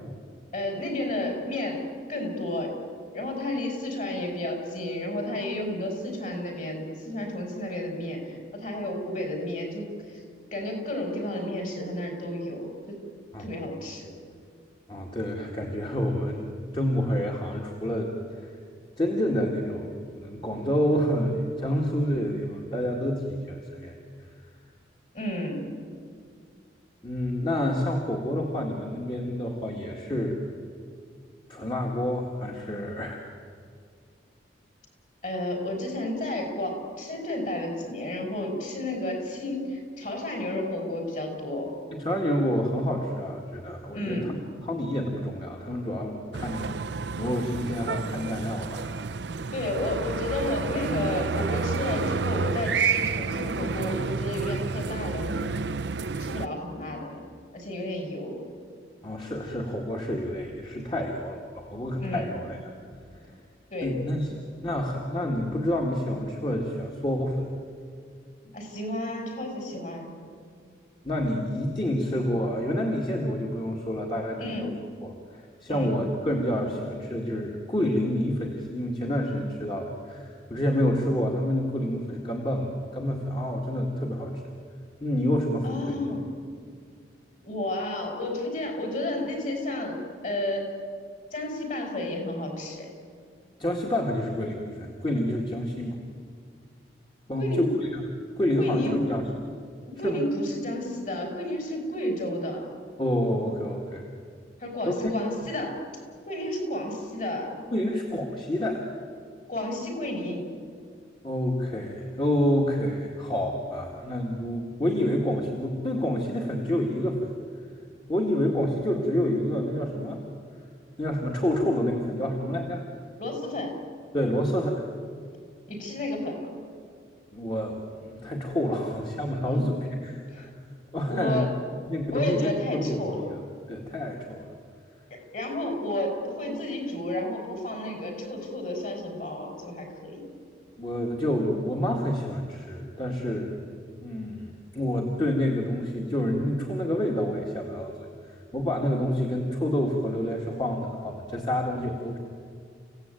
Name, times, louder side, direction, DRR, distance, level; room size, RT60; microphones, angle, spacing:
voice 1, 0.5-1.8 2.1-2.8 3.1-10.2 10.5-13.0 13.4-14.1 25.1-25.6 35.2-41.7 43.9-44.4 49.5-55.6 56.2-57.2 57.5-58.4 62.0-62.3 63.7-64.0 68.5-70.2 74.4-74.7 75.7-75.9 85.6-86.3 87.4-90.7 91.3-92.9 97.4-97.7 98.6-99.0 99.9-102.7 104.6-105.8 106.3-107.6 109.5-110.5 123.2-123.8 125.7-126.6 129.5-129.7 130.3-130.5 131.0-131.5 132.1-133.2 135.1-140.3, left 1 dB, 40° left, 3 dB, 5.3 m, -32 dB
voice 2, 14.9-18.6 19.0-24.0 27.0-30.4 31.5-33.2 41.9-44.3 44.6-46.8 47.2-49.0 59.0-62.6 63.1-63.3 63.8-64.3 64.6-67.5 71.0-74.7 75.0-84.4 85.0-86.0 93.6-96.0 97.3-98.0 98.4-99.2 100.0-100.2 103.0-104.1 104.9-105.0 107.7-108.9 111.2-117.3 118.1-120.2 121.0-122.8 124.1-124.9 127.3-129.8 130.0-130.5 130.9-131.5 131.9-133.3 133.7-134.5 140.8-143.7 144.0-152.2, left 1 dB, 25° left, 0 dB, 2.1 m, -28 dB
sound 1, 46.3-56.5, right 4 dB, 70° right, 0.6 m, -30 dB
29.5 x 16.5 x 9.3 m, 2.2 s
head